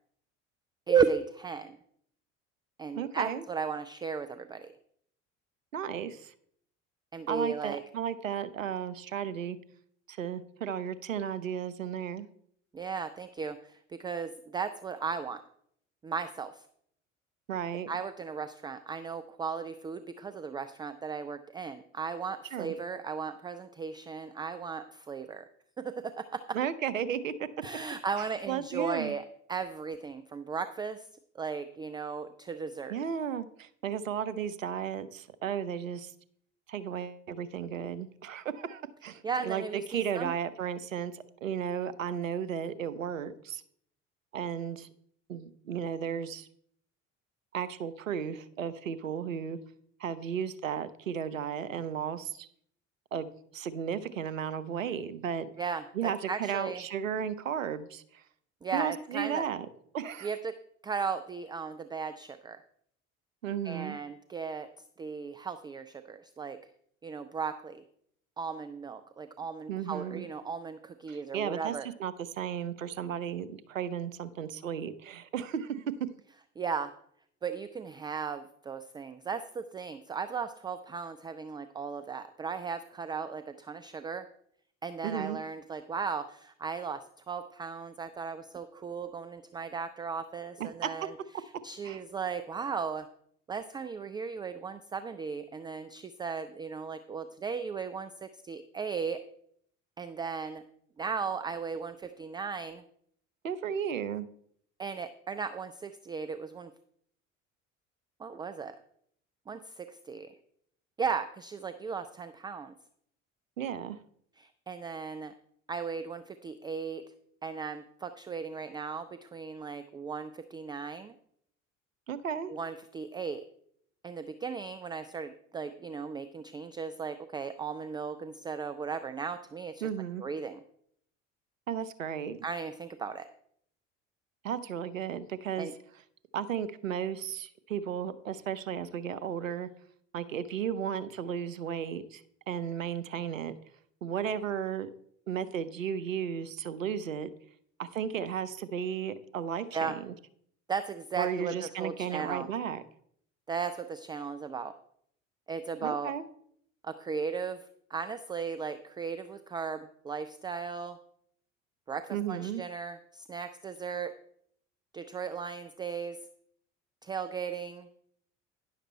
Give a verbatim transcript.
is a ten. And that's Okay. what I wanna share with everybody Nice. and I be like that. like, I like that uh, strategy to put all your ten ideas in there. "Yeah, thank you," because that's what I want, myself. Like, Right. I worked in a restaurant. I know quality food because of the restaurant that I worked in. I want Sure. flavor, I want presentation, I want flavor. Okay. I wanna That's good. enjoy everything from breakfast, like, you know, to dessert. Yeah, because a lot of these diets, oh, they just take away everything good. Yeah, and then Like if the you see keto some diet, for instance, you know, I know that it works. And, you know, there's actual proof of people who have used that keto diet and lost a significant amount of weight. But Yeah, you have that's to cut out actually sugar and carbs. Who yeah, wants it's to do kinda that? you have to cut out the, um, the bad sugar Mhm. and get the healthier sugars, like, you know, broccoli, almond milk, like almond powder, you Mhm. know, almond cookies or Yeah, but that's whatever. just not the same for somebody craving something sweet. Yeah, but you can have those things. That's the thing. So I've lost twelve pounds having like all of that, but I have cut out like a ton of sugar. And then I Mhm. learned like, wow, I lost twelve pounds. I thought I was so cool going into my doctor office. And then she's like, wow, last time you were here, you weighed one seventy. And then she said, you know, like, well, today you weigh one sixty-eight. And then now I weigh one fifty-nine Good for you. and it, or not one sixty-eight, it was one what was it? one sixty. Yeah, because she's like, "You lost ten pounds." Yeah. And then I weighed one fifty-eight, and I'm fluctuating right now between, like, one fifty-nine, Okay. one fifty-eight. In the beginning, when I started, like, you know, making changes, like, okay, almond milk instead of whatever, now to me, it's just like Mhm. breathing. Oh, that's great. I don't even think about it. That's really good And because I think most people, especially as we get older, like if you want to lose weight and maintain it, whatever method you use to lose it, I think it has to be a life yeah, change that's or exactly you're what just this going to whole gain it right channel back. that's what this channel is about. It's about Okay. a creative, honestly, like creative with carb, lifestyle, breakfast, lunch, Mhm. dinner, snacks, dessert, Detroit Lions days, tailgating,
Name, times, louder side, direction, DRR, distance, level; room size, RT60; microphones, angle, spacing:
voice 1, 0.9-1.8 2.8-4.7 7.1-7.8 12.7-15.4 16.0-16.7 17.9-25.4 25.8-26.6 27.6-29.2 29.5-31.1 31.3-33.0 39.2-40.3 55.6-56.8 58.6-59.5 60.2-60.5 60.8-62.6 63.6-64.7 65.0-66.6 67.0-67.8 68.4-71.9 76.6-76.9 77.4-84.3 84.8-91.1 91.6-93.1 93.5-99.2 100.0-100.6 101.0-102.8 104.8-106.7 108.2-108.7 109.5-110.4 111.0-112.8 114.4-115.3 115.7-117.0 117.4-121.1 122.5-123.4 124.0-129.9 130.2-130.6 132.4-133.3 135.6-135.7 149.7-150.0 150.7-152.5 153.5-154.7 155.5-156.1 156.8-157.6 157.9-161.0 161.9-164.1 164.9-166.2 167.0-167.9, right 6 dB, 10° right, 10 dB, 0.3 m, -36 dB
voice 2, 3.0-3.4 5.7-6.3 7.3-9.6 10.1-12.3 17.5-17.9 22.5-22.8 26.5-27.7 28.2-29.1 32.9-36.1 36.7-43.6 44.3-44.9 45.3-46.5 47.5-49.6 50.0-52.5 53.1-55.5 55.9-58.2 58.7-59.7 59.9-60.3 63.4-64.0 69.7-70.3 71.1-75.8 85.0-85.4 90.6-90.9 91.8-92.0 103.4-104.3 113.6-114.0 122.1-122.5 129.8-130.2 131.7-132.4 134.4-135.7 136.3-139.7 140.1-143.5 144.0-144.9 145.3-147.3 147.8-150.1 151.2-152.8 155.8-156.2 162.1-162.6, right 8 dB, 85° right, 14 dB, 0.6 m, -34 dB
10.5 x 6.5 x 4.3 m, 0.66 s
figure-of-eight pair, 60°, 38 cm